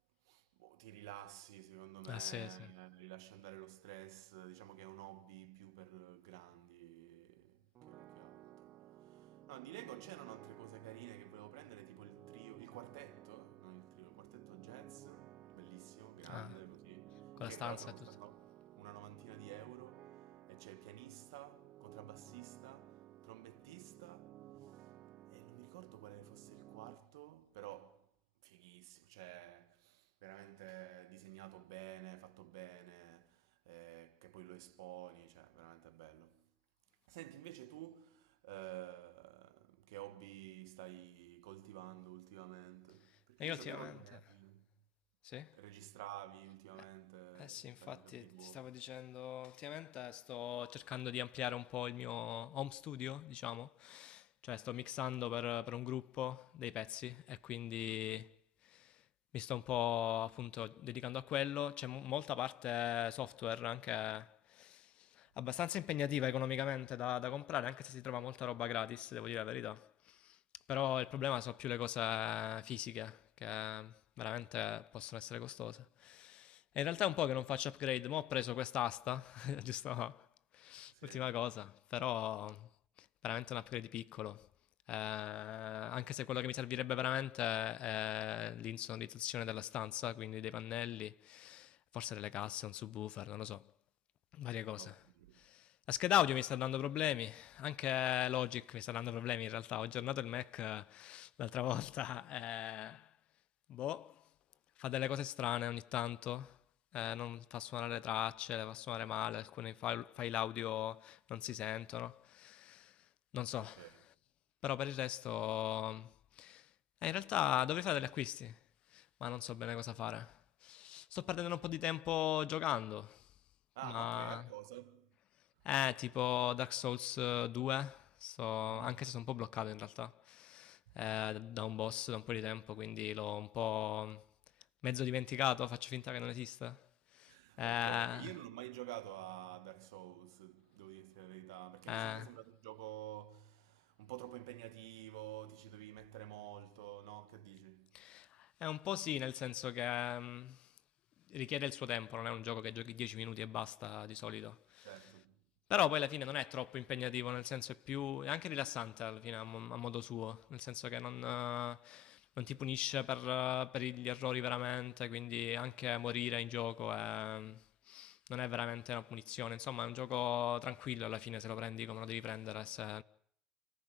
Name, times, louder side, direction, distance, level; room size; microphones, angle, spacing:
voice 1, 0.3-8.7 9.1-18.4 18.8-20.2 20.5-24.4 25.3-28.1 28.4-36.5 37.1-44.7 45.5-48.7 57.9-58.2 80.9-81.3 94.8-95.4 113.6-114.0 121.5-121.6 123.7-125.1 128.6-129.0 137.3-148.0 154.8-155.4, right 15 dB, 90° right, 1.6 m, -51 dB
voice 2, 2.0-2.7 16.3-16.6 17.4-18.2 43.4-44.3 45.2-45.5 47.4-58.3 58.7-58.9 59.3-70.4 70.7-80.3 80.5-82.7 83.2-84.5 84.9-93.7 94.3-95.0 95.4-103.1 103.7-104.2 104.8-106.6 106.9-112.9 113.3-114.1 114.6-116.7 117.0-118.6 118.9-123.3 123.8-124.5 125.6-134.2 134.8-136.8 137.1-138.4 141.9-142.3 147.9-150.7 151.3-155.1 155.7-173.0, left 12 dB, 60° left, 0.9 m, -39 dB
sound 1, 7.7-27.0, right 14 dB, 65° right, 1.2 m, -58 dB
29.5 x 14.0 x 8.1 m
hypercardioid pair, 70°, 2 cm